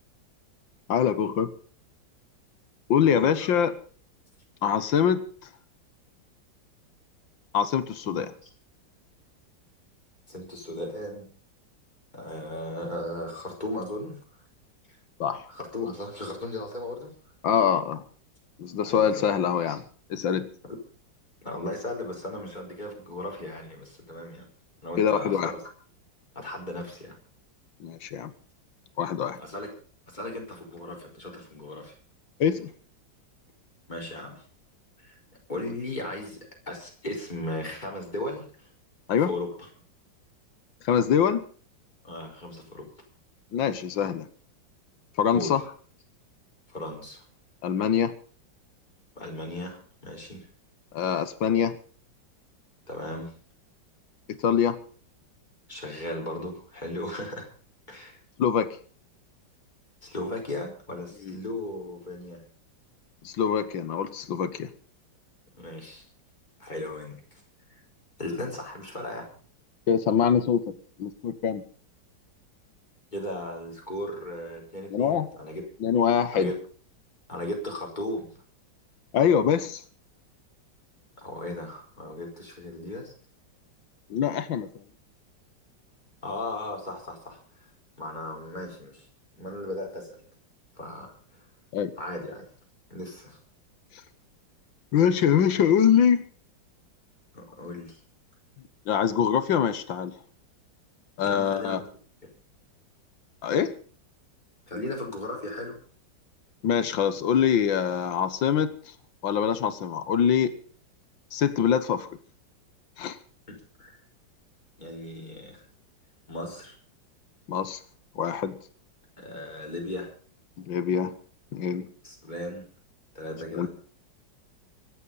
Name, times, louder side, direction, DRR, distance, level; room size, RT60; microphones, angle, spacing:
voice 1, 0.9-1.5 2.9-3.8 4.6-5.2 7.5-8.3 15.2-15.5 17.4-18.0 18.6-19.8 20.1-20.5 25.0-25.5 27.8-28.3 29.0-29.4 32.4-32.7 39.1-39.3 40.8-41.4 43.5-44.3 45.2-45.6 47.6-48.1 50.9-51.8 54.3-54.8 58.4-58.8 61.2-61.4 63.2-64.7 69.9-70.6 71.0-71.6 74.9-75.3 75.8-76.5 79.1-79.8 84.1-84.7 91.7-91.9 94.9-96.3 98.9-100.1 101.2-101.8 103.4-103.7 106.6-108.7 109.2-110.5 111.3-112.1 113.0-113.2 117.5-117.8 118.2-118.6 120.6-121.1 121.5-121.9 123.6-123.7, left 8 dB, 80° left, 12 dB, 1.9 m, -24 dB
voice 2, 8.0-8.5 10.3-11.3 12.1-14.2 15.5-17.1 18.8-19.3 19.7-19.8 20.6-20.8 21.4-24.5 24.8-25.6 26.3-27.2 29.4-29.7 30.1-31.9 33.9-34.4 35.0-35.2 35.5-38.7 39.2-39.5 42.0-42.9 45.3-45.5 46.7-47.2 49.2-50.5 52.9-53.3 55.7-57.5 57.9-58.2 60.0-62.4 65.6-66.0 66.6-67.2 67.7-67.8 68.2-69.3 73.1-75.6 76.3-76.6 77.3-78.3 81.2-83.1 86.2-87.4 88.0-89.1 89.4-90.2 90.8-91.1 92.0-92.5 92.9-93.4 97.3-98.0 101.2-101.9 104.7-105.8 113.5-114.0 114.8-115.6 116.3-116.7 119.2-120.1 122.0-122.6 123.1-123.7, left 1 dB, 20° left, -1 dB, 4.7 m, -36 dB
24.5 x 8.3 x 5.5 m, 0.43 s
omnidirectional pair, 2.1 m